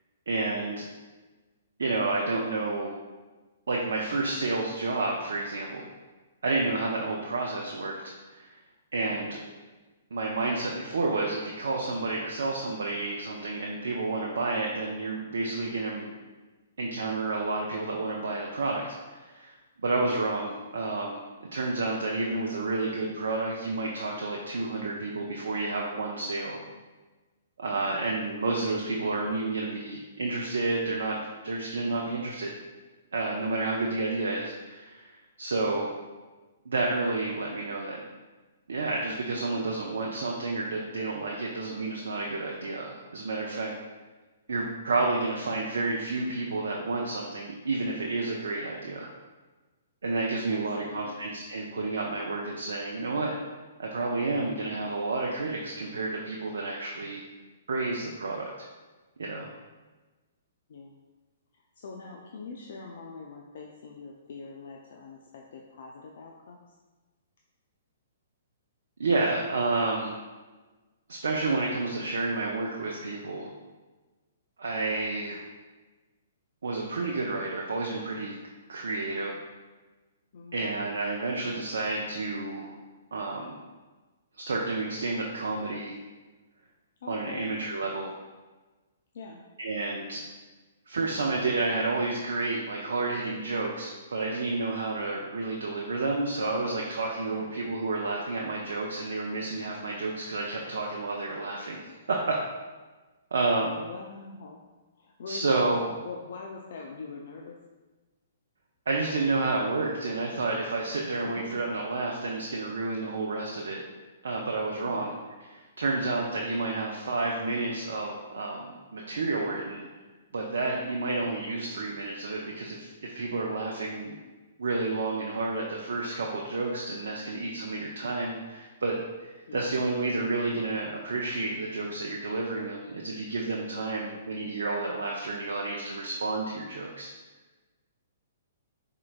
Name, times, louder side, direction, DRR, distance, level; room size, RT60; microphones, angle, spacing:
voice 1, 0.3-0.9 1.8-3.0 3.7-5.9 6.4-8.0 8.3-8.5 8.9-9.4 10.1-16.1 16.8-19.5 19.8-26.6 27.6-32.5 33.1-35.9 36.7-38.0 38.7-43.7 44.5-49.1 50.0-53.3 53.8-57.2 57.7-58.5 59.2-59.5 69.0-70.1 71.1-73.5 74.6-75.4 76.6-78.3 78.7-79.4 80.5-82.7 83.1-83.6 84.4-86.0 87.1-88.1 89.6-90.2 90.9-102.3 103.3-103.7 105.3-105.9 108.9-113.8 114.2-115.1 115.4-119.9 120.3-124.2 124.6-137.1, right 3 dB, 65° right, -1 dB, 0.5 m, -30 dB
voice 2, 9.0-9.4 20.0-20.2 27.7-27.9 35.5-35.8 50.5-51.2 60.7-61.0 61.8-66.6 80.3-80.7 87.0-87.5 89.1-89.4 97.3-97.5 103.7-104.6 105.0-107.6 111.2-111.3 114.8-115.1 121.0-121.3 129.5-129.7, left 4 dB, 55° left, -1 dB, 0.4 m, -43 dB
4.3 x 3.7 x 2.4 m, 1.3 s
figure-of-eight pair, 120°, 0 cm